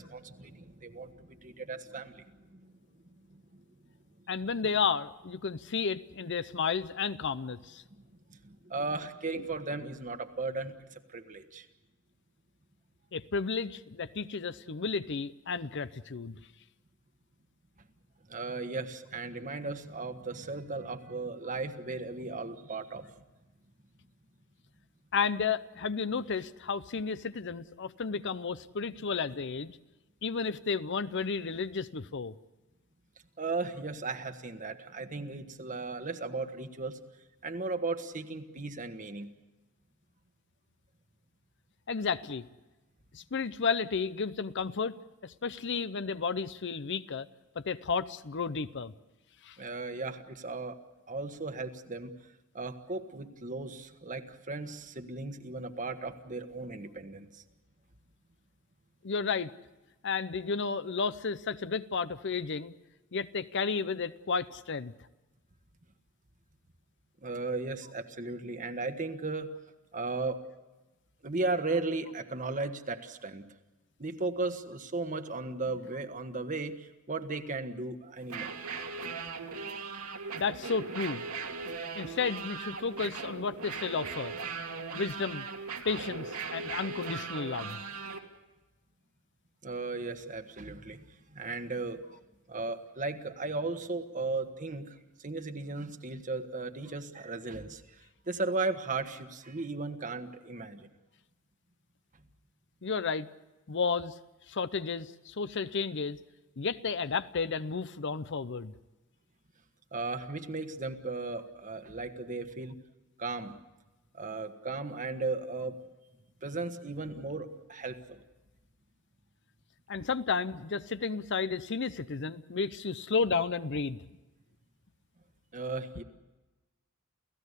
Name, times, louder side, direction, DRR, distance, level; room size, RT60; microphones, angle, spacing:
voice 1, 0.0-2.7 3.3-3.4 8.3-11.7 18.3-23.1 33.4-37.0 37.4-39.3 49.6-50.8 51.1-52.1 52.5-57.4 67.2-69.5 69.9-70.4 71.2-73.5 74.0-78.5 89.6-91.0 91.3-92.0 92.5-100.9 109.9-112.8 113.2-113.6 114.1-115.8 116.4-118.2 125.5-126.0, right 3 dB, 35° right, 8 dB, 1.4 m, -36 dB
voice 2, 4.3-7.8 13.1-16.3 25.1-29.8 30.2-32.4 41.9-42.5 43.1-45.0 45.2-47.3 47.6-48.9 49.4-49.6 59.0-59.5 60.0-62.7 63.1-64.9 80.3-81.2 81.9-84.4 84.9-85.5 85.8-87.8 102.8-103.3 103.7-104.1 104.5-106.2 106.6-108.7 119.9-124.0, left 5 dB, 55° left, 14 dB, 0.7 m, -32 dB
sound 1, 78.2-88.2, right 4 dB, 80° right, 2.5 m, -39 dB
29.0 x 16.0 x 8.2 m, 1.1 s
head